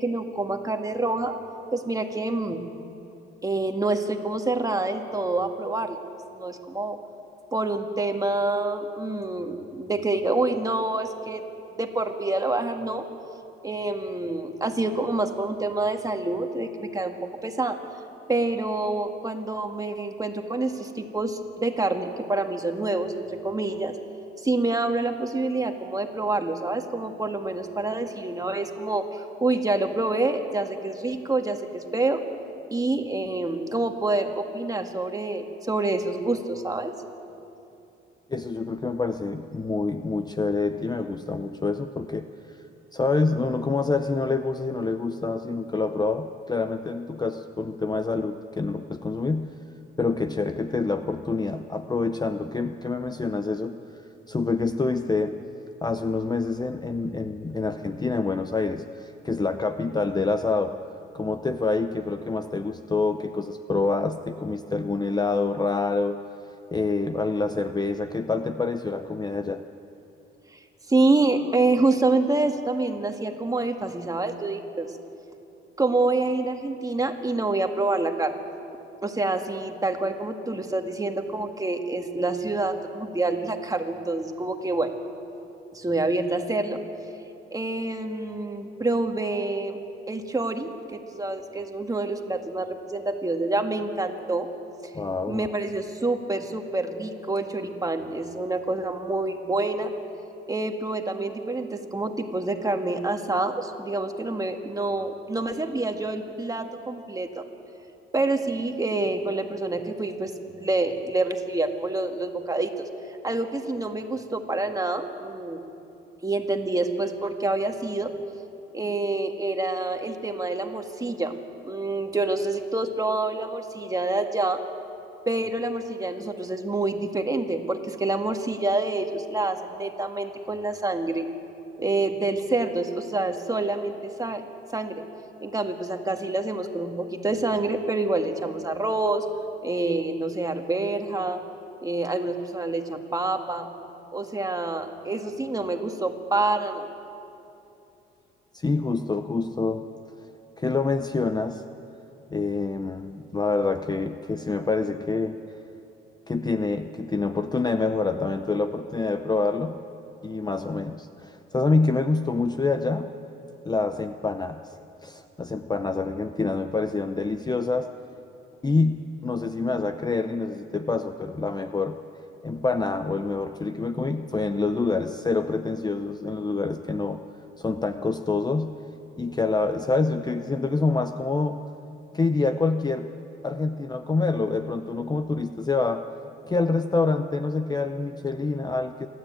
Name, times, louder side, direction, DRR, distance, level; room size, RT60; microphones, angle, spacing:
voice 1, 0.0-1.3 1.7-2.6 3.4-6.0 6.3-7.0 7.5-11.4 11.8-13.1 13.6-17.8 18.3-23.9 24.4-32.2 32.7-36.9 70.9-74.9 75.8-78.3 79.0-84.9 85.7-86.8 87.5-89.8 90.1-94.5 95.3-99.9 100.5-107.4 108.1-112.9 113.2-115.6 116.2-118.1 118.7-121.3 121.6-124.6 125.3-131.3 131.8-134.4 134.7-135.0 135.4-139.3 139.6-141.4 141.8-143.7 144.1-146.9, right 2 dB, 20° right, 4 dB, 1.9 m, -27 dB
voice 2, 38.3-42.3 42.9-49.5 50.0-53.7 54.3-55.4 55.8-60.8 61.1-66.2 66.7-69.6 94.9-95.4 148.5-149.8 150.6-151.6 152.3-155.4 156.3-159.8 160.2-163.1 163.6-164.6 165.0-167.9 168.6-172.0 172.4-177.2 177.6-178.8 179.2-181.6 182.1-183.1 183.4-186.0 186.5-189.1, left 3 dB, 20° left, 9 dB, 0.7 m, -26 dB
28.0 x 12.5 x 8.8 m, 2.8 s
cardioid pair, 90°, 20 cm